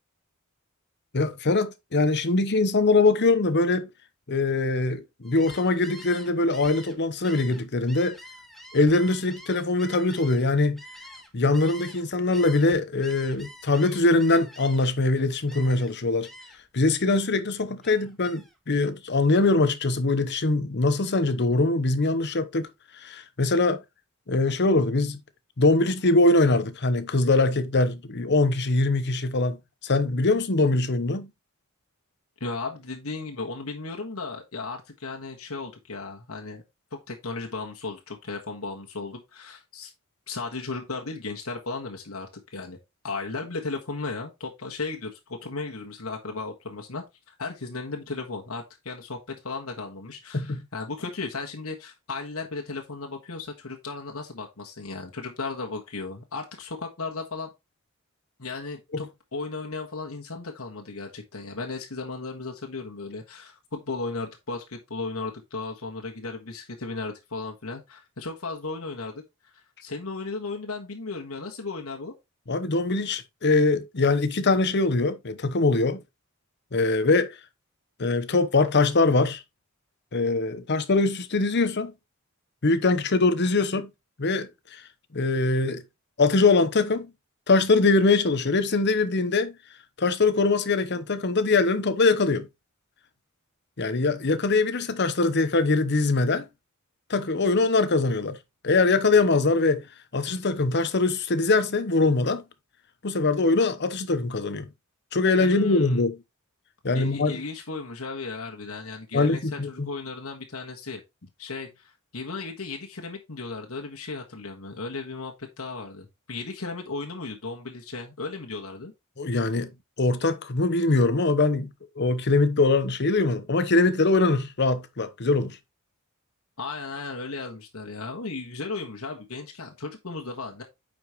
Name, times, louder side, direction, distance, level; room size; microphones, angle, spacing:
voice 1, 1.1-3.9 4.3-8.1 8.7-10.8 11.3-16.3 16.7-22.7 23.0-23.8 24.3-25.2 25.6-29.6 29.8-31.3 50.3-50.6 58.9-59.0 72.5-76.0 76.7-77.3 78.0-79.4 80.1-81.9 82.6-83.9 84.2-84.8 85.1-85.8 86.2-87.1 87.5-89.5 90.0-92.5 93.8-96.4 97.1-98.4 98.6-99.8 100.1-102.4 103.0-104.7 105.1-106.2 106.8-107.3 109.1-109.9 119.2-119.7 120.0-121.7 122.0-125.6, left 3 dB, 55° left, 0.9 m, -22 dB
Gull seagull, 5.2-12.0 12.3-15.0 15.5-15.9 16.2-16.7 17.1-18.6, equal, ahead, 1.4 m, -46 dB
voice 2, 32.4-36.6 36.9-39.9 40.3-42.8 43.0-57.5 58.4-69.2 69.8-72.1 105.4-106.0 106.9-111.0 111.4-118.9 126.6-130.6, left 3 dB, 80° left, 1.5 m, -35 dB
8.8 x 5.2 x 3.1 m
head